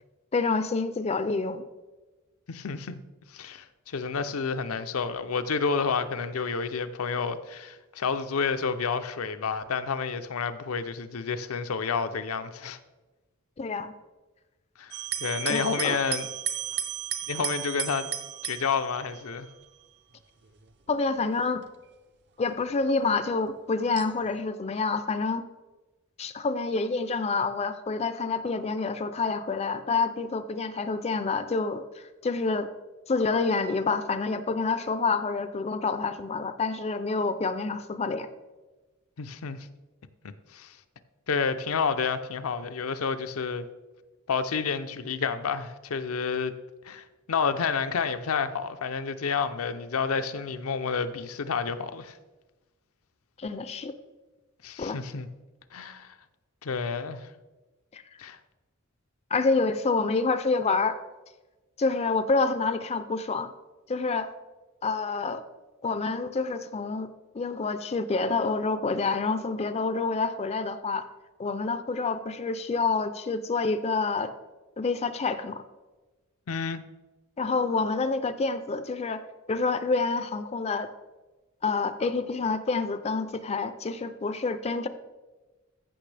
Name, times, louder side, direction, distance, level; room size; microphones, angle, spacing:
voice 1, 0.3-1.6 13.6-13.9 15.5-16.0 20.9-21.6 22.4-25.4 26.2-32.7 33.1-38.3 53.4-53.9 54.8-55.0 57.9-58.0 59.3-60.9 61.8-63.5 63.9-64.3 64.8-65.4 65.8-71.0 71.4-74.3 74.8-75.6 77.4-80.9 81.6-84.9, left 4 dB, 30° left, 0.4 m, -28 dB
voice 2, 2.5-3.0 3.3-12.8 14.8-14.9 15.2-16.3 17.3-18.1 18.4-19.5 39.2-39.7 40.5-40.8 41.3-43.7 44.3-46.5 46.8-52.2 54.6-55.3 55.7-56.1 56.6-57.3 58.2-58.4 76.5-76.8, left 5 dB, 80° left, 0.6 m, -30 dB
sound 1, 14.9-19.6 20.5-20.9 21.6-21.7 24.0-24.4, right 10 dB, 55° right, 0.6 m, -34 dB
15.0 x 6.0 x 3.4 m
head